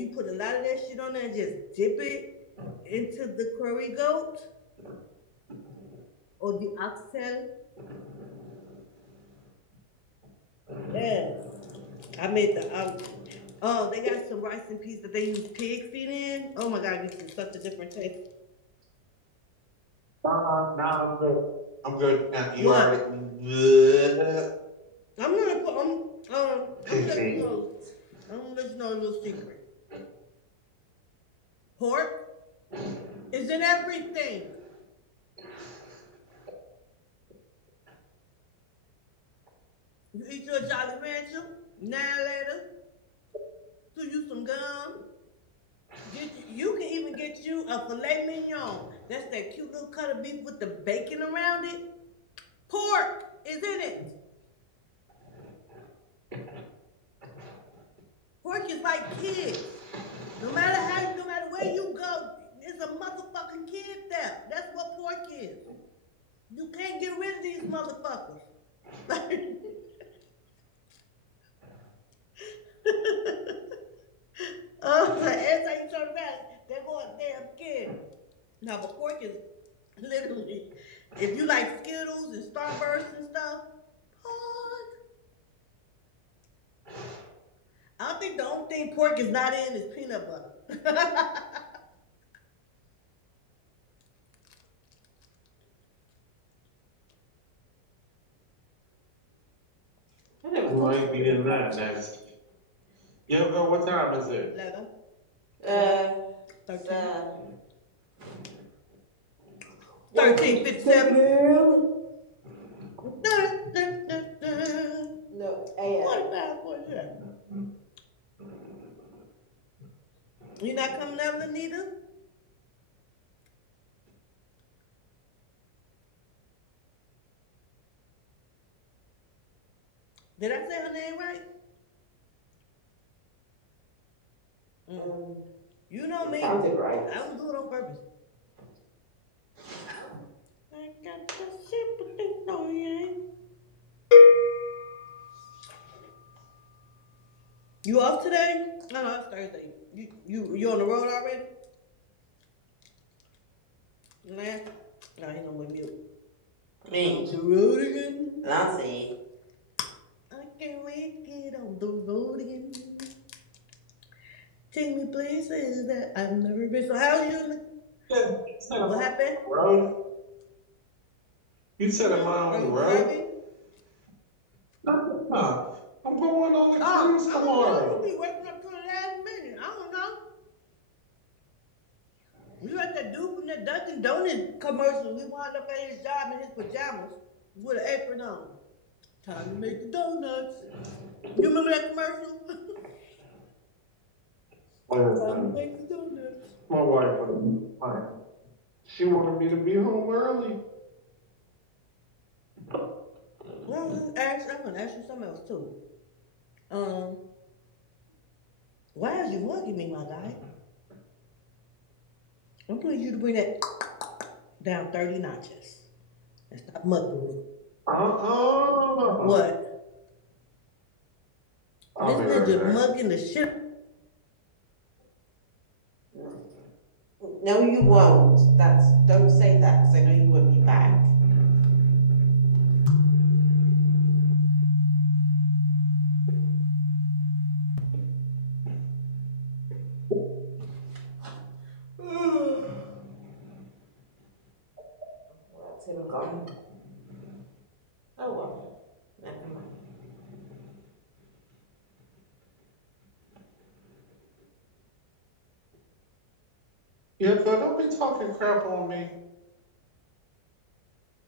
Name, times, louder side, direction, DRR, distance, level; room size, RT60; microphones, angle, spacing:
voice 1, 0.0-2.2 2.9-4.3 6.4-7.4 10.9-11.3 12.1-18.1 22.6-22.9 25.2-26.0 26.2-27.7 28.3-29.5 31.8-32.1 33.3-34.5 40.1-41.5 41.8-42.6 44.0-44.9 46.0-48.8 49.1-51.8 52.7-53.1 53.4-53.9 58.4-59.5 60.4-62.3 62.5-65.5 66.5-68.4 69.1-69.7 72.4-72.6 72.8-73.6 74.3-74.6 74.8-76.4 76.7-77.9 78.6-79.4 80.0-83.6 84.2-84.9 88.0-90.4 90.7-91.6 104.5-104.9 105.7-106.0 106.7-107.1 110.2-111.1 113.0-115.1 116.0-117.2 120.6-121.9 130.4-131.4 134.9-135.1 135.9-136.5 137.1-138.0 140.7-143.1 145.6-146.0 147.8-148.6 148.9-151.5 154.2-154.6 155.2-155.9 157.0-158.6 159.8-159.9 160.3-163.1 164.2-164.4 164.7-167.6 168.8-169.3 172.0-173.2 176.8-180.2 182.6-187.1 187.6-188.5 189.3-190.5 190.8-190.9 191.4-192.6 195.2-196.3 203.7-205.7 206.7-207.2 209.0-210.4 212.7-214.1 214.6-215.7 216.5-217.3 219.2-219.5 222.0-223.5, left 6 dB, 65° left, 7 dB, 1.4 m, -30 dB
voice 2, 2.6-3.0 4.8-4.9 5.5-6.0 7.8-8.8 10.7-11.1 11.7-12.2 13.3-13.5 20.2-21.4 21.8-24.5 26.9-27.3 28.1-28.3 29.3-29.4 29.9-30.0 32.7-33.3 35.4-36.0 45.9-46.3 48.6-48.9 53.9-54.0 55.3-55.8 56.5-56.6 57.3-57.6 59.4-60.7 65.6-65.7 67.6-67.7 68.8-69.1 71.6-71.7 75.2-75.3 77.9-78.0 81.1-81.3 82.6-83.0 86.9-87.3 100.7-102.1 103.3-104.5 107.3-107.5 108.2-108.6 109.5-109.6 112.4-113.3 114.5-114.6 117.2-117.7 118.4-119.2 120.4-120.7 168.1-168.3 168.7-169.0 169.5-169.9 171.8-173.1 174.8-175.6 176.0-178.0 189.3-189.6 190.7-191.3 193.2-193.3 194.9-195.5 196.7-198.1 198.9-200.5 202.7-202.8 203.4-204.0 210.2-210.5 217.9-219.4 222.0-222.7 226.3-226.4 230.4-231.0 231.2-234.3 238.7-238.8 242.6-243.6 246.3-246.5 246.8-247.4 248.3-248.6 249.4-250.7 257.2-259.1, equal, 25° right, 0 dB, 2.1 m, -27 dB
voice 3, 100.4-100.9 105.6-106.2 106.9-107.3 108.2-108.3 110.1-110.5 110.9-111.8 115.3-116.1 135.0-135.4 136.2-137.1 139.6-140.2 156.9-157.3 158.4-159.1 226.1-226.3 227.2-228.3 228.6-228.7 229.1-230.9 241.2-241.3 242.0-242.8 245.5-246.4 248.2-248.5 249.2-249.7, right 2 dB, 65° right, 0 dB, 2.6 m, -25 dB
sound 1, 144.1-146.2, left 4 dB, 90° left, 1.4 m, -19 dB
sound 2, 227.8-241.4, right 3 dB, 35° left, 0.6 m, -20 dB
8.0 x 7.3 x 4.2 m, 0.94 s
omnidirectional pair, 1.9 m